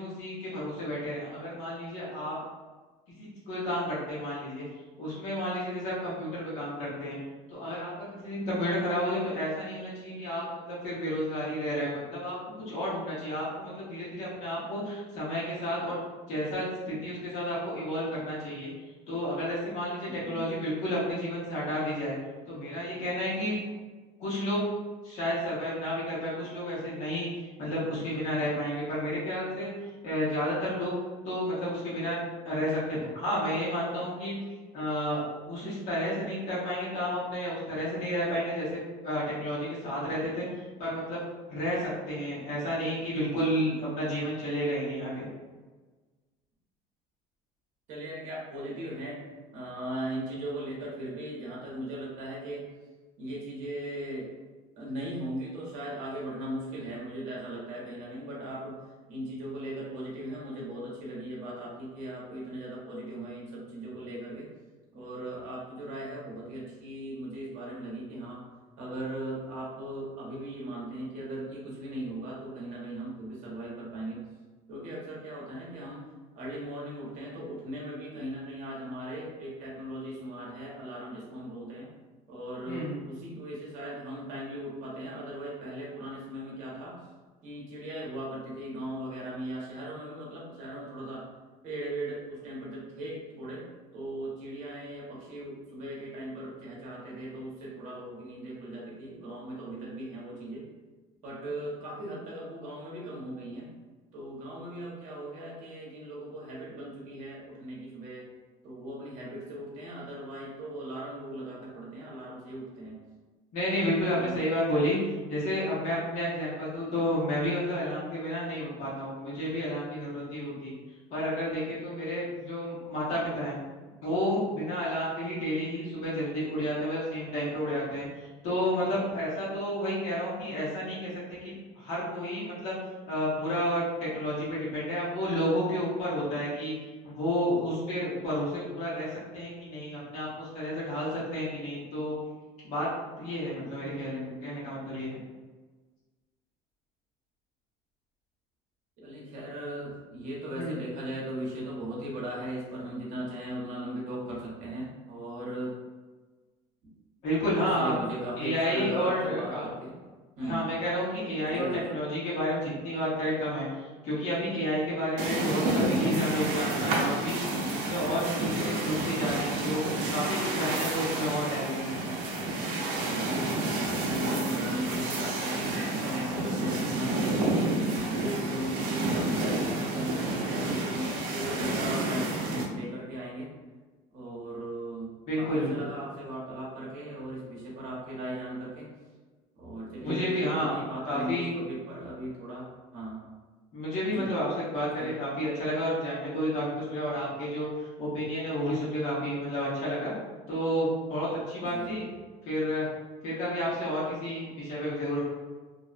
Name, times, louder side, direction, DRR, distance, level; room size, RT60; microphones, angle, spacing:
voice 1, 0.0-2.4 3.2-4.6 5.0-7.2 7.5-12.4 12.7-16.0 16.3-18.7 19.1-22.1 22.5-23.6 24.2-24.6 25.0-29.7 30.0-30.9 31.2-32.2 32.4-34.3 34.7-45.3 82.7-83.0 113.5-120.7 121.1-123.5 124.0-131.1 131.4-132.8 133.1-136.7 137.0-142.1 142.6-142.9 143.2-145.2 150.5-150.8 157.2-157.9 158.4-159.6 160.4-169.8 170.1-171.9 185.3-185.7 190.0-190.8 191.0-191.6 193.7-200.1 200.5-202.0 202.4-202.9 203.2-205.2, equal, 50° left, -9 dB, 1.0 m, -31 dB
voice 2, 20.1-20.5 47.9-49.3 49.5-52.7 53.2-54.3 54.8-58.8 59.1-64.5 64.9-68.4 68.8-74.2 74.7-76.0 76.3-81.9 82.3-87.1 87.4-91.3 91.6-93.7 93.9-100.6 101.2-103.7 104.1-108.3 108.6-113.0 114.1-114.5 123.9-124.0 131.3-131.4 149.0-155.8 156.8-156.9 157.3-159.9 160.4-160.7 161.4-161.9 173.3-183.5 184.1-188.9 189.6-193.2 194.1-194.3 195.0-195.2 201.6-202.0, right 1 dB, 55° right, -4 dB, 0.9 m, -38 dB
sound 1, 165.2-182.6, right 2 dB, 70° right, 0.6 m, -30 dB
2.6 x 2.1 x 2.4 m, 1.3 s
cardioid pair, 160°, 15 cm